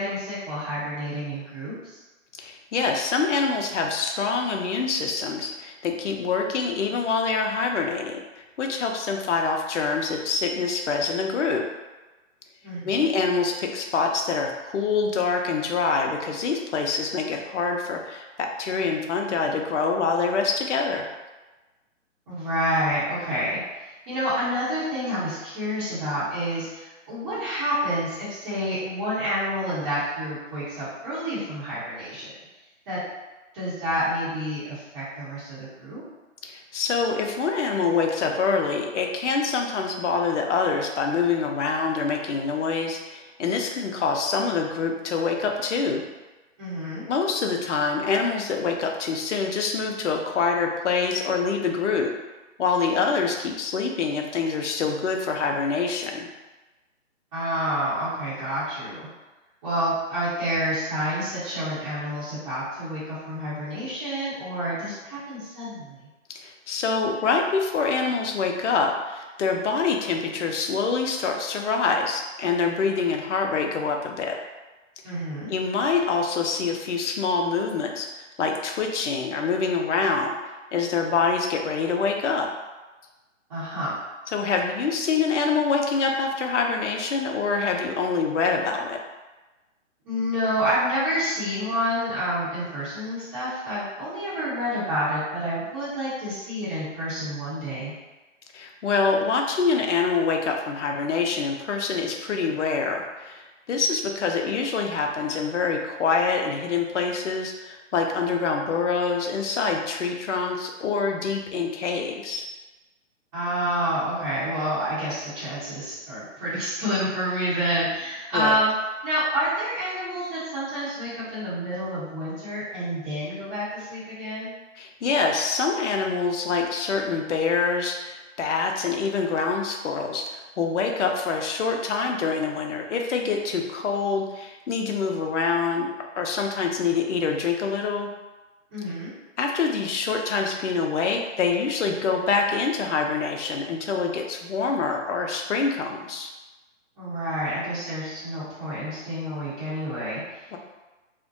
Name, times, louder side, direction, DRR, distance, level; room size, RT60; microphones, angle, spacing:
voice 1, 0.0-2.0 12.6-13.1 22.3-32.3 32.9-33.0 33.5-36.0 46.6-47.1 57.3-59.1 59.6-66.1 75.0-75.5 83.5-84.0 90.0-97.9 113.3-118.7 119.0-124.5 138.7-139.1 147.0-150.4, equal, 25° right, -14 dB, 0.8 m, -28 dB
voice 2, 2.4-11.6 12.8-21.0 36.4-46.0 47.1-52.1 52.6-56.3 66.3-74.4 75.5-80.3 80.7-82.5 84.3-89.0 98.5-112.5 118.3-118.6 124.8-135.9 136.2-138.1 139.4-146.3 150.5-150.6, left 5 dB, 65° left, 3 dB, 0.5 m, -25 dB
2.5 x 2.1 x 2.5 m, 1.2 s
hypercardioid pair, 145°, 39 cm